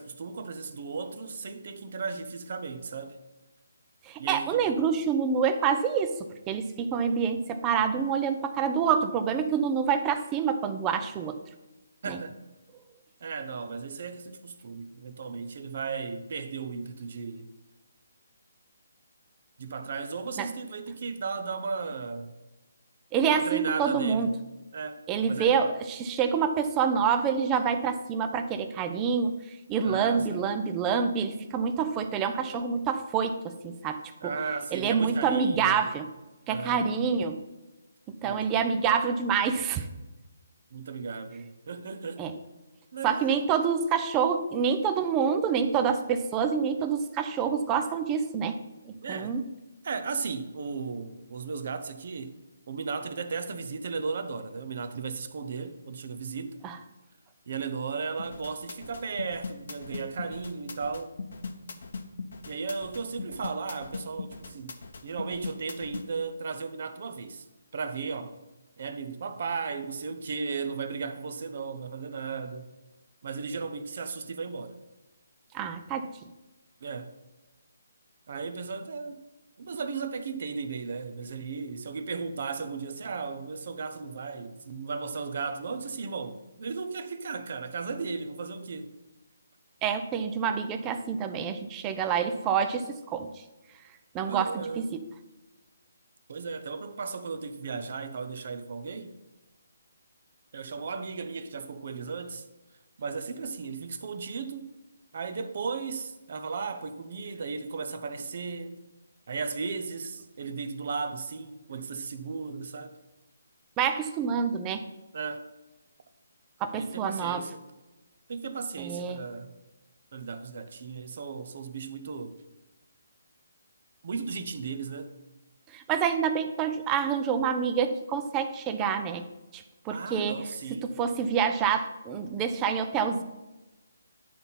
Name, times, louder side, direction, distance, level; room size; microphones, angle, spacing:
voice 1, 0.0-3.2 4.2-4.7 12.0-12.4 13.2-17.5 19.6-22.3 23.3-24.3 24.7-25.5 29.8-30.5 34.2-35.9 36.5-37.0 38.2-38.5 40.7-42.4 42.9-43.4 49.0-49.3 49.8-52.3 52.7-56.6 57.5-61.1 62.5-64.8 65.0-67.4 67.7-68.4 68.8-72.7 73.2-74.8 76.8-77.1 78.3-79.2 79.6-88.9 94.3-94.9 96.3-99.2 100.5-102.4 103.0-104.7 105.1-108.8 109.3-113.0 115.1-115.4 116.8-117.6 118.3-119.5 120.1-122.4 124.0-125.2 129.9-130.9, right 5 dB, 50° right, 0.7 m, -35 dB
voice 2, 4.1-6.2 6.5-11.4 12.1-12.2 20.4-20.5 23.1-24.3 25.1-29.3 29.7-34.3 34.7-36.1 36.5-37.4 38.1-39.9 42.2-42.3 43.0-48.6 49.1-49.4 56.6-56.8 75.5-76.1 89.8-93.3 94.1-95.0 113.8-114.8 116.6-117.4 118.8-119.2 125.7-129.3 129.5-130.4 130.8-133.2, right 6 dB, 15° right, 0.5 m, -27 dB
Drum Machine-Like Loop, 58.2-66.1, left 4 dB, 70° left, 0.9 m, -39 dB
10.0 x 4.2 x 5.6 m
hypercardioid pair, 165°, 0 cm